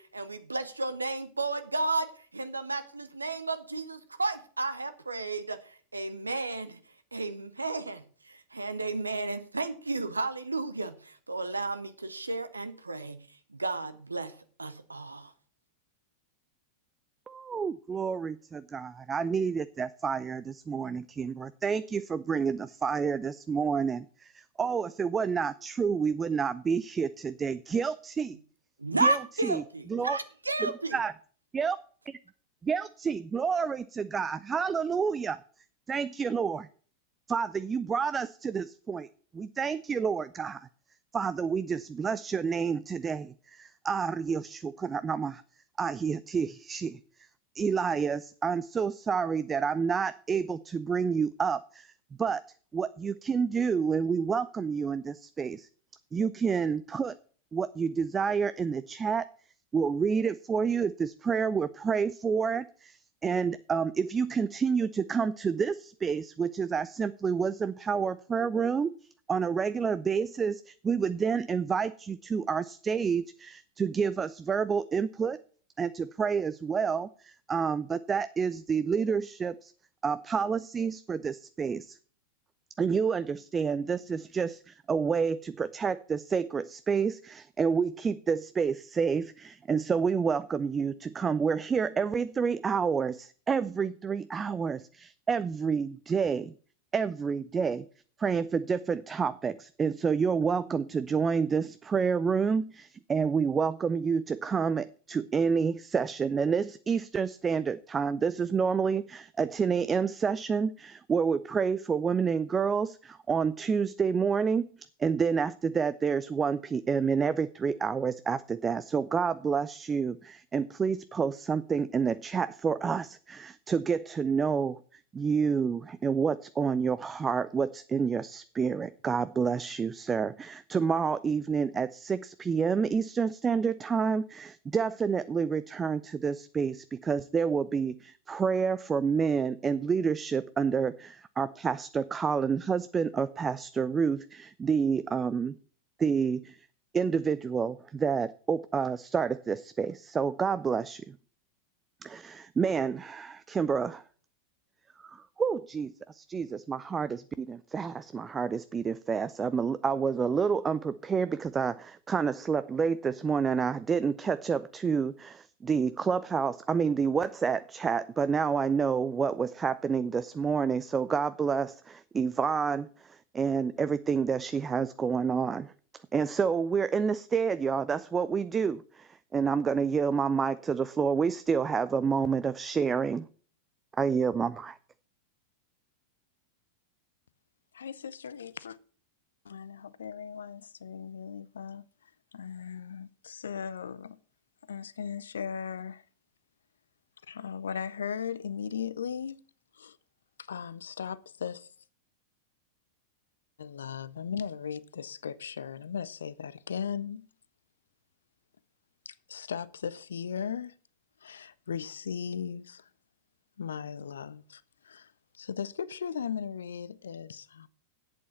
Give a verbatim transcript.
And we bless your name for it, God. In the matchless name of Jesus Christ, I have prayed. Amen, amen, and amen. And thank you, hallelujah, for allowing me to share and pray. God bless us all. Oh, glory to God. I needed that fire this morning, Kimbra. Thank you for bringing the fire this morning. Oh, if it were not true, we would not be here today. Guilty. Not guilty. guilty. Glory to God. Guilty. Guilty. Glory to God. Hallelujah. Thank you, Lord. Father, you brought us to this point. We thank you, Lord God. Father, we just bless your name today. Elias, I'm so sorry that I'm not able to bring you up, but what you can do, and we welcome you in this space, you can put what you desire in the chat. We'll read it for you. If this prayer, we'll pray for it. And um, if you continue to come to this space, which is our Simply Wisdom Power Prayer Room, on a regular basis, we would then invite you to our stage to give us verbal input and to pray as well. Um, but that is the leadership's uh, policies for this space. And you understand this is just a way to protect the sacred space, and we keep this space safe. And so we welcome you to come. We're here every three hours, every three hours, every day, every day, praying for different topics. And so you're welcome to join this prayer room, and we welcome you to come to any session. And it's Eastern Standard Time. This is normally a ten a.m. session where we pray for women and girls on Tuesday morning. And then after that, there's one p.m. and every three hours after that. So God bless you. And please post something in the chat for us to get to know you and what's on your heart, what's in your spirit. God bless you, sir. Tomorrow evening at six p.m. Eastern Standard Time, definitely return to this space because there will be prayer for men and leadership under our Pastor Colin, husband of Pastor Ruth, the um, the individual that uh, started this space. So God bless you. Man, Kimbra, oh, Jesus, Jesus, my heart is beating fast. My heart is beating fast. I'm a, I was a little unprepared because I kind of slept late this morning. I didn't catch up to the Clubhouse, I mean, the WhatsApp chat, but now I know what was happening this morning. So God bless Yvonne and everything that she has going on. And so we're in the stead, y'all. That's what we do. And I'm going to yield my mic to the floor. We still have a moment of sharing. I yield my mic. Hi, Sister April. I hope everyone's doing really well. Um, so I was going to share uh, what I heard immediately. Um, stop the f- love. I'm going to read the scripture, and I'm going to say that again. Stop the fear. Receive my love. So the scripture that I'm going to read is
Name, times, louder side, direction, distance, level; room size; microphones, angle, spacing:
voice 1, 0.0-6.8 7.1-13.2 13.6-14.3 14.6-15.3 28.8-31.0, right 3 dB, 80° right, 0.7 m, -32 dB
voice 2, 17.3-24.3 24.6-28.4 29.0-29.6 29.9-30.2 30.6-31.1 31.5-31.8 32.1-32.2 32.6-35.4 35.9-36.7 37.3-39.1 39.3-40.6 41.1-45.4 45.8-47.0 47.5-51.9 52.2-52.4 52.7-55.7 56.1-57.1 57.5-59.3 59.7-68.9 69.3-75.4 75.8-79.7 80.0-82.0 82.8-96.5 96.9-97.8 98.2-114.7 115.0-124.8 125.1-145.6 146.0-146.6 146.9-151.2 152.0-154.0 155.0-175.7 176.1-183.3 184.0-184.8, right 6 dB, 20° right, 0.4 m, -29 dB
voice 3, 187.7-188.7 189.5-194.2 194.7-196.0 197.3-199.4 199.7-200.0 200.4-201.7 203.6-207.3 209.1-210.7 211.2-212.9 213.6-217.7, left 7 dB, 70° left, 0.5 m, -37 dB
8.4 x 7.1 x 7.1 m
figure-of-eight pair, 90°, 0 cm